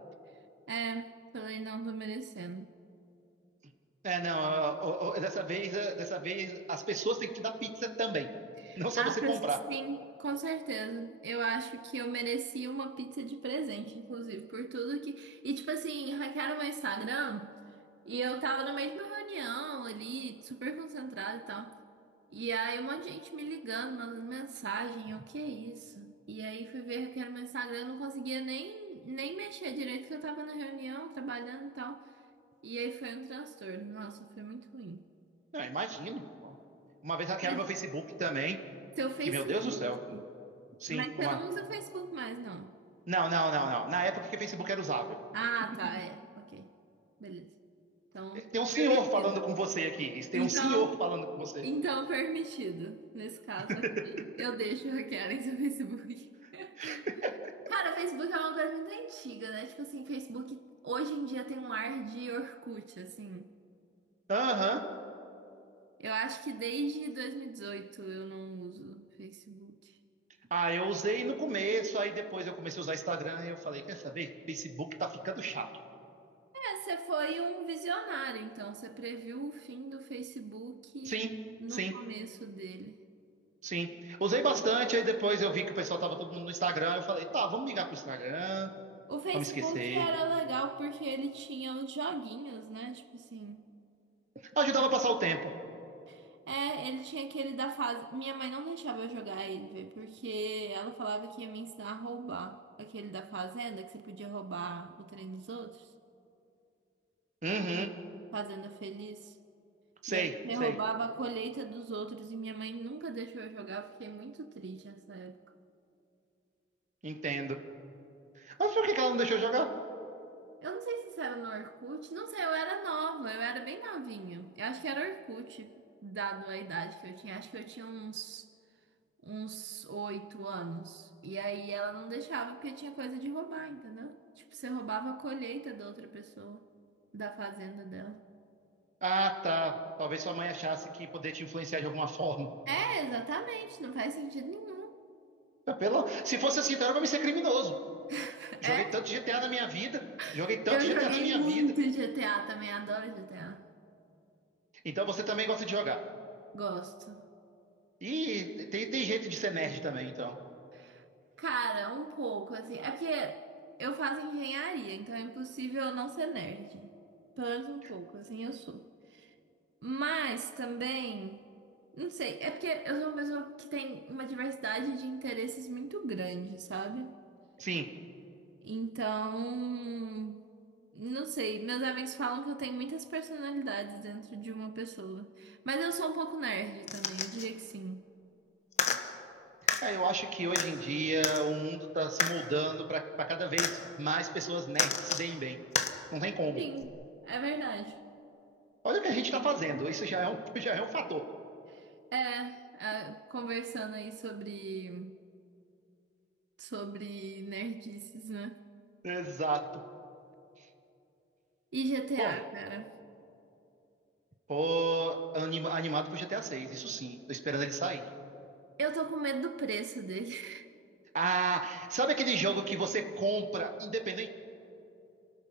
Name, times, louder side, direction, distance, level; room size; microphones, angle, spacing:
voice 1, 0.7-2.7 8.7-9.4 9.7-17.6 18.1-21.8 22.3-32.0 32.6-35.0 37.4-37.7 39.0-40.2 40.9-42.7 45.3-46.7 47.2-47.5 48.1-49.3 50.3-50.9 51.6-53.8 54.1-56.3 56.5-57.1 57.7-63.5 66.0-69.9 76.5-81.2 81.6-83.0 89.1-93.7 96.1-96.2 96.5-105.9 108.3-109.3 110.1-115.4 120.6-125.7 126.0-128.5 129.2-134.1 134.5-136.6 137.1-138.2 142.7-145.0 148.1-148.9 150.2-153.7 156.5-157.3 160.7-161.0 161.4-163.4 163.8-166.9 167.4-168.8 169.1-169.3 169.8-171.5 171.9-177.2 178.6-180.5 180.9-188.0 196.5-196.9 197.2-198.0 201.7-201.8 202.1-205.2 206.6-208.6 211.7-213.0 218.8-220.7, right 4 dB, 90° right, 0.6 m, -37 dB
voice 2, 4.0-8.3 8.8-9.6 35.5-36.5 37.0-38.6 39.3-40.0 40.8-41.4 43.1-45.1 48.3-51.6 53.7-53.9 56.8-57.4 64.3-64.8 70.5-75.7 81.0-81.3 81.7-81.9 83.6-88.7 89.3-90.0 94.5-95.5 107.4-107.9 110.0-110.3 110.6-110.8 117.0-117.6 118.5-119.7 139.0-142.5 145.7-147.7 148.6-150.0 150.3-151.6 154.8-156.0 158.0-160.4 177.6-177.9 189.8-195.6 196.1-196.6 198.8-201.2 209.0-209.6 212.2-212.3 214.5-218.1 221.1-224.3, right 3 dB, 45° right, 1.2 m, -32 dB
sound 1, 186.9-187.5 188.7-189.0 189.7-189.8 190.6-190.7 191.2-191.4 192.2-192.3 193.6-193.7 194.8-195.3 195.8-195.9 196.8-196.9, left 6 dB, 40° left, 1.1 m, -30 dB
27.5 x 18.5 x 5.6 m
head